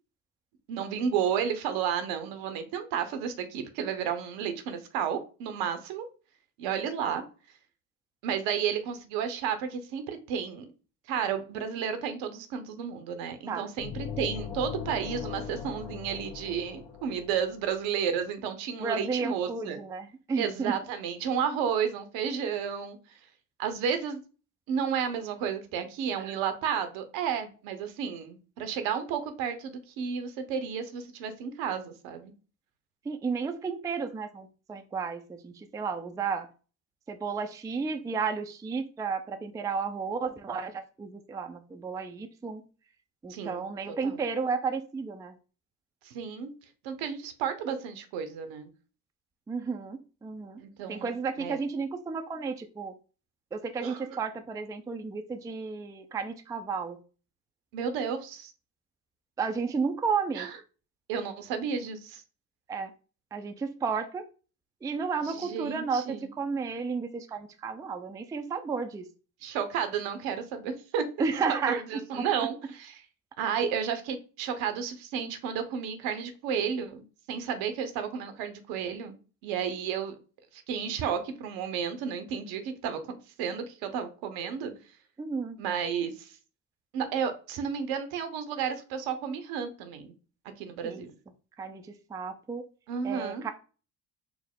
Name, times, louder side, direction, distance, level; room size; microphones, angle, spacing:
voice 1, 0.7-6.1 6.6-7.2 8.2-10.7 11.1-19.8 20.4-23.0 23.6-24.2 24.7-32.3 43.3-44.2 46.0-46.5 46.8-48.7 50.6-51.1 51.4-51.6 53.8-54.2 57.7-58.5 60.3-60.6 61.1-62.2 65.2-66.3 69.4-73.0 73.4-79.2 79.4-80.2 80.5-84.7 85.6-86.3 86.9-90.1 90.6-91.1 92.9-93.4, right 7 dB, 70° right, 0.8 m, -32 dB
sound 1, 13.8-17.6, left 8 dB, 60° left, 1.0 m, -39 dB
voice 2, 18.8-20.7 33.1-36.5 37.1-42.6 43.2-45.3 49.5-50.6 50.9-52.9 53.5-57.0 59.4-60.5 62.7-62.9 63.3-64.2 64.8-69.1 71.2-71.8 85.2-85.6 90.8-91.1 91.6-92.6 93.0-93.5, right 5 dB, 10° right, 0.3 m, -32 dB
4.6 x 2.1 x 3.6 m
hypercardioid pair, 55°, 47 cm